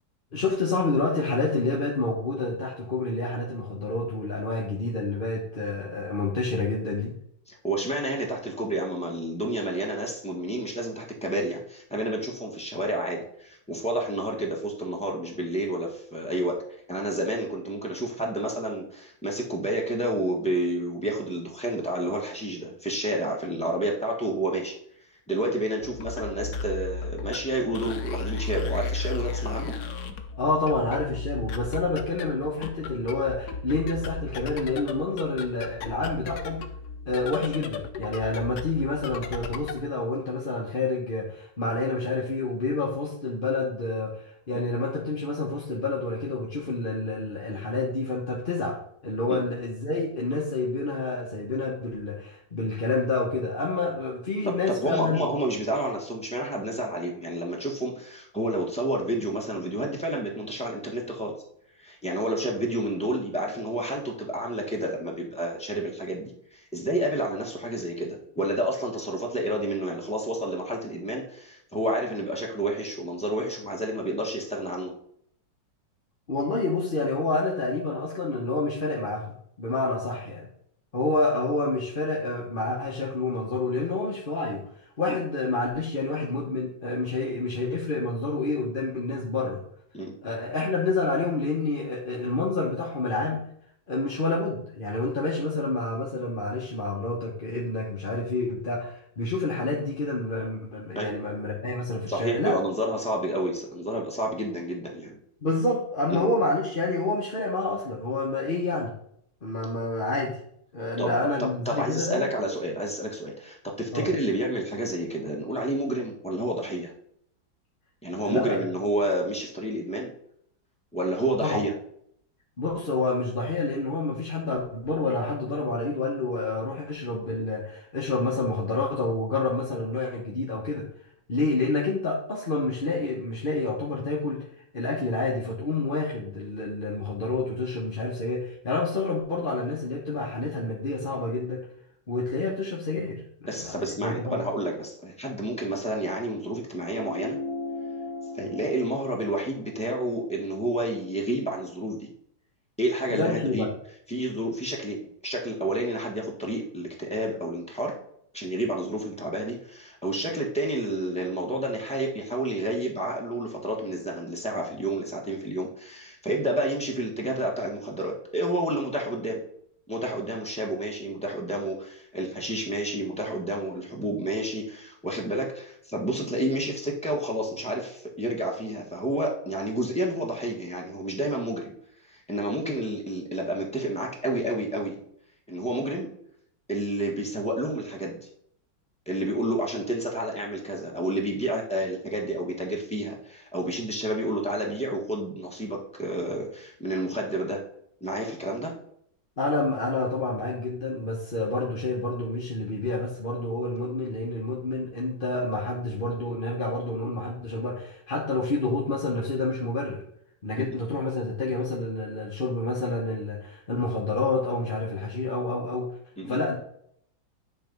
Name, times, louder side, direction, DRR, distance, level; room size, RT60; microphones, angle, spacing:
voice 1, 0.3-7.2 30.4-36.6 37.1-55.3 76.3-80.5 80.9-84.6 85.0-89.6 90.2-93.4 93.9-102.6 105.4-108.9 109.4-110.4 110.7-112.3 113.9-114.1 118.2-118.7 121.4-121.6 122.6-130.9 131.3-134.5 134.7-141.7 142.1-144.5 153.1-153.7 199.4-210.0 210.4-215.9 216.2-216.5, left 3 dB, 35° left, -4 dB, 1.1 m, -28 dB
voice 2, 7.5-24.8 25.3-29.8 44.5-44.6 49.3-49.4 54.4-61.4 61.8-74.9 89.9-90.1 100.9-101.1 102.1-105.2 106.1-106.3 111.0-116.9 118.0-120.1 120.9-121.7 143.5-147.4 148.3-152.1 152.8-153.6 154.1-157.9 158.3-169.4 169.9-181.7 182.0-185.0 185.5-186.1 186.7-188.2 189.1-197.6 198.0-198.7 210.6-210.7 216.2-216.4, right 1 dB, 5° left, -2 dB, 1.1 m, -30 dB
sound 1, 25.8-39.9, left 4 dB, 65° left, 1.1 m, -35 dB
sound 2, 146.9-151.7, left 3 dB, 60° right, 2.8 m, -38 dB
10.0 x 3.5 x 5.3 m, 0.68 s
omnidirectional pair, 2.1 m